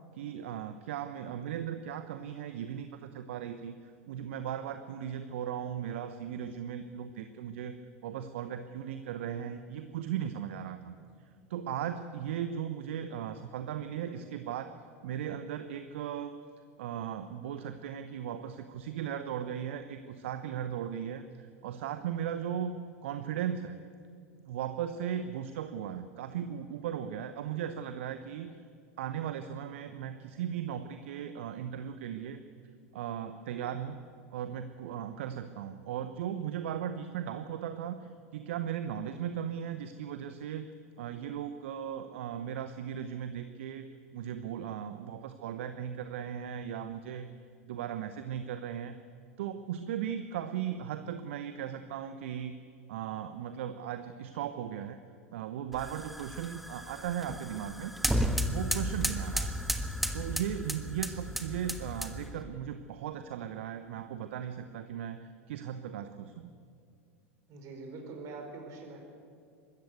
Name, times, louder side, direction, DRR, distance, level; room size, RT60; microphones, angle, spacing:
voice 1, 0.1-7.7 8.0-10.9 11.5-14.7 15.0-16.4 16.8-23.8 24.5-28.6 29.0-32.4 32.9-34.0 34.3-40.7 41.0-47.3 47.6-49.0 49.4-52.6 52.9-55.0 55.3-57.9 58.5-59.6 60.1-66.5, right 9 dB, 60° right, 10 dB, 0.9 m, -37 dB
sound 1, 55.7-62.4, equal, ahead, 1.4 m, -34 dB
voice 2, 67.5-69.0, right 3 dB, 45° right, 3 dB, 5.0 m, -44 dB
23.5 x 14.0 x 8.2 m, 2.3 s
figure-of-eight pair, 85°, 7 cm